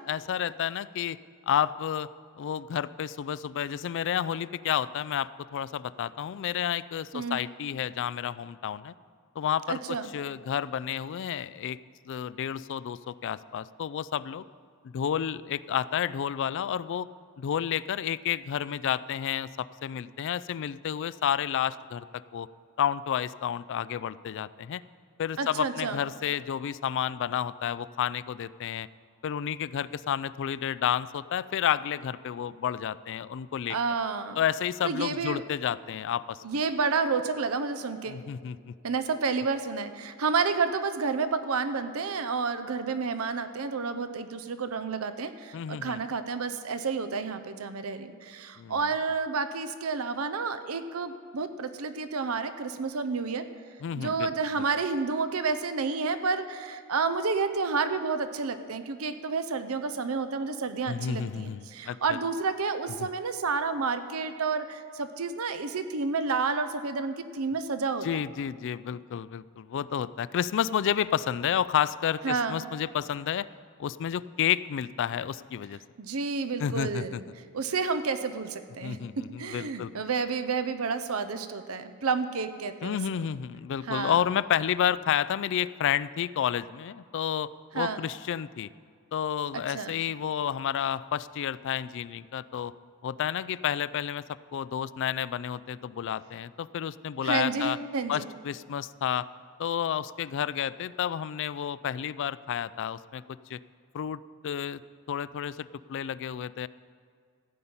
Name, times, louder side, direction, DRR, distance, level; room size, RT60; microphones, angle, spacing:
voice 1, 0.1-1.2 1.5-2.1 2.4-8.9 9.4-11.8 12.1-14.4 14.8-17.1 17.4-22.1 22.3-22.5 22.8-24.8 25.2-28.9 29.2-33.8 34.4-36.4 38.1-38.7 45.5-46.0 48.6-48.9 53.8-54.3 60.9-62.2 63.0-63.1 68.0-73.5 73.8-75.8 76.6-77.2 78.8-79.9 82.8-88.7 89.1-92.7 93.0-97.8 98.1-99.3 99.6-103.6 103.9-104.8 105.1-106.7, left 9 dB, 55° left, 18 dB, 0.3 m, -30 dB
voice 2, 9.7-10.1 25.4-26.0 33.7-34.4 34.8-35.4 36.4-38.2 38.8-53.5 54.0-68.1 72.2-72.6 76.0-77.2 77.5-83.0 83.9-84.2 87.7-88.0 89.5-90.0 97.2-98.3, right 4 dB, 70° right, 10 dB, 0.7 m, -30 dB
15.0 x 5.5 x 8.7 m, 2.1 s
head